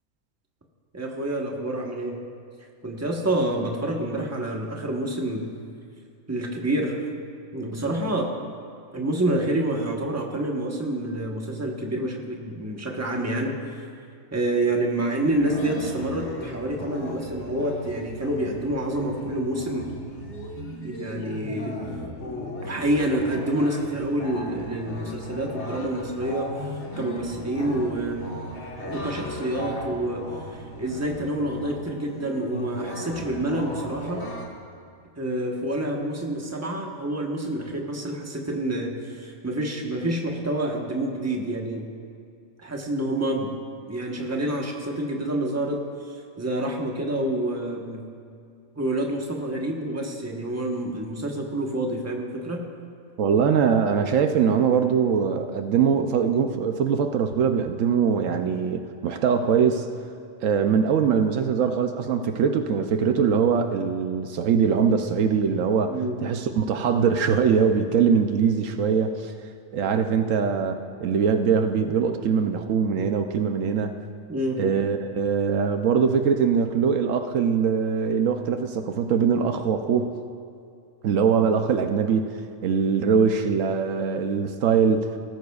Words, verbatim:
يا اخويا الاخبار عامل ايه؟ كنت يا اسطى بتفرج امبارح على اخر موسم الكبير. بصراحه الموسم الاخير ما يعتبر اقل المواسم المسلسل الكبير بشكل بشكل عام يعني. آه، يعني مع ان الناس ديت استمرت حوالي ثمانية مواسم اهوت، يعني كانوا بيقدموا عظمه في كل موسم يعني. حقيقة أنا قدموا ناس كتير أوي لل- للمسلسلات والدراما المصرية كممثلين وكشخصيات، وازاي تناولوا قضايا كتير جدا وما حسيتش بالملل بصراحة. آه، في ولا موسم من السبعة، هو الموسم الأخير بس اللي حسيت إن مفيش مفيش محتوى قدموه جديد يعني. حاسس إن هما يعني شغالين على الشخصيات الجديدة اللي ظهرت زي رحمة كده و- وولاد مصطفى غريب وبس، يعني هو المسلسل كله فاضي، فاهم الفكرة؟ والله انا انا شايف ان هما برضو قدموا ف- جو- فضلوا فتره طويله بيقدموا يعني محتوى كويس. آه، من اول ما المسلسل ظهر خالص اصلا فكرته ك- فكرته اللي هو الصعيدي العمده الصعيدي اللي هو مم. تحسه متحضر شويه وبيتكلم انجليزي شويه. عارف انت اللي بي- بي- بي- بيلقط كلمه من اخوه من هنا وكلمه من هنا. مم. آه، آه، برضو فكره ان كلو- الاخ ال- اللي هو اختلاف الثقافات ما بين الاخ واخوه، اللي هو بقى الاخ الاجنبي الروش ال- الستايل.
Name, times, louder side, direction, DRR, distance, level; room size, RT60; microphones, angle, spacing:
voice 1, 0.9-2.2 2.8-5.5 6.3-7.1 7.5-8.3 8.9-13.8 14.3-19.9 20.8-21.8 22.6-26.5 27.0-28.3 28.9-34.2 35.2-41.9 42.6-43.5 43.9-45.8 46.4-48.0 48.8-52.7 65.9-66.2 74.3-74.7, right 1 dB, 10° right, 0 dB, 1.1 m, -28 dB
ahh eee ohh, 15.3-34.5, left 1 dB, 55° left, 1.7 m, -36 dB
voice 2, 53.2-59.9 60.4-65.9 66.2-69.3 69.7-73.9 74.6-80.1 81.0-82.3 82.6-85.1, right 6 dB, 75° right, 6 dB, 1.0 m, -22 dB
18.5 x 14.5 x 2.4 m, 2.4 s
omnidirectional pair, 1.4 m